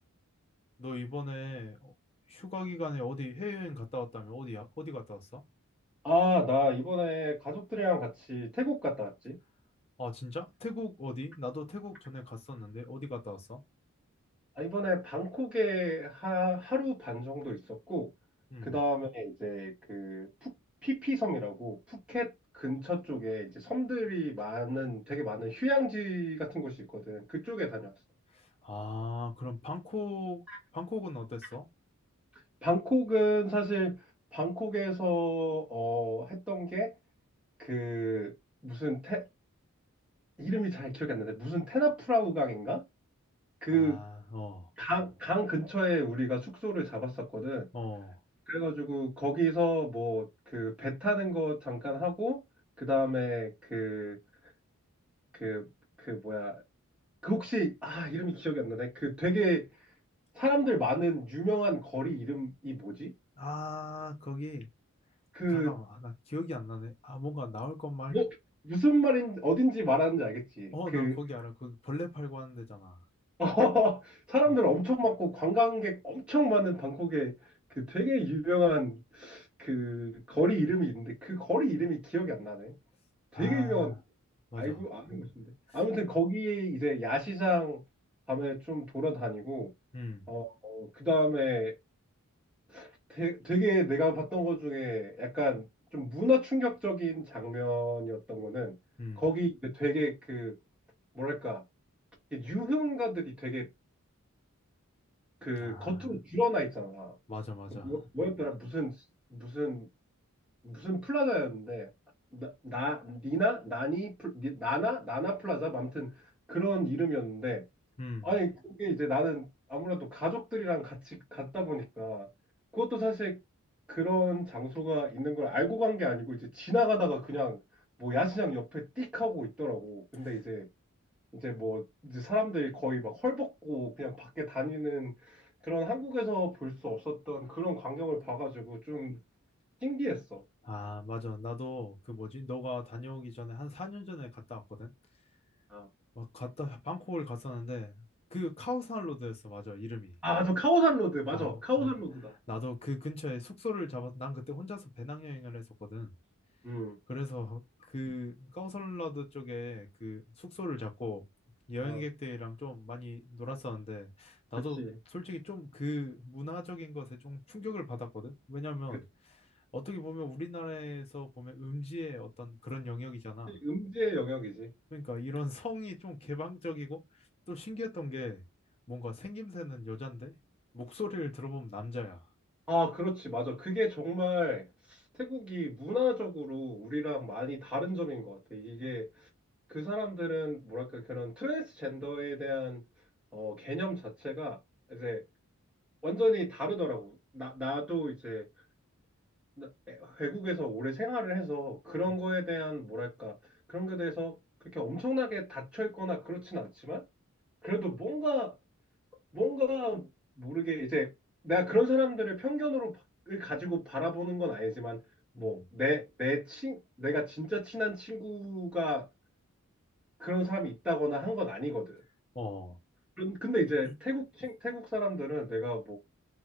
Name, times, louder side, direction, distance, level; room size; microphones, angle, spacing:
voice 1, 0.8-1.9 2.3-5.4 10.0-13.6 18.5-18.7 28.3-30.4 30.7-31.7 43.7-44.7 47.7-48.2 63.4-64.7 65.5-68.2 70.7-73.0 83.3-83.9 84.5-84.8 85.7-85.8 89.9-90.3 99.0-99.2 105.6-106.1 107.3-107.9 118.0-118.3 130.2-130.4 140.6-144.9 146.2-148.0 148.3-150.2 151.3-151.5 151.8-151.9 152.5-156.1 157.1-161.2 161.7-169.5 169.7-173.5 174.9-177.0 177.5-178.4 178.9-180.4 180.7-182.2 188.8-188.9 215.3-215.6 222.3-222.8 223.8-223.9, left 2 dB, 25° left, 0.7 m, -39 dB
voice 2, 6.0-9.3 14.6-18.1 18.6-20.5 20.8-27.9 32.6-33.9 34.3-36.9 37.6-38.3 38.6-39.3 40.4-42.8 43.6-44.0 44.8-47.7 48.5-50.3 50.5-52.4 52.8-54.2 55.4-55.6 56.0-56.6 57.2-59.7 60.3-63.1 65.3-65.7 68.1-68.3 68.6-71.2 73.4-77.3 77.7-82.7 83.3-83.9 84.6-85.4 85.7-87.8 88.3-89.7 90.3-91.8 92.7-95.6 95.9-98.7 99.2-100.5 101.1-101.6 102.3-103.7 105.4-107.1 107.7-108.9 109.3-109.9 110.6-111.9 112.3-116.1 116.5-117.6 118.2-118.5 118.8-121.0 121.3-122.3 122.7-123.4 123.9-127.6 128.0-130.7 131.4-135.1 135.6-139.2 139.8-140.4 145.7-145.9 150.2-152.3 156.6-157.0 161.8-162.0 164.8-164.9 173.5-174.7 182.7-184.6 185.2-189.1 189.7-192.8 193.3-194.6 194.9-195.2 196.0-198.4 199.6-203.3 203.7-204.3 204.7-207.0 207.6-208.5 209.3-210.1 210.4-211.1 211.4-213.0 213.3-215.0 215.4-219.1 220.2-222.0 223.2-226.0, equal, 5° right, 1.6 m, -31 dB
3.1 x 2.9 x 2.4 m
head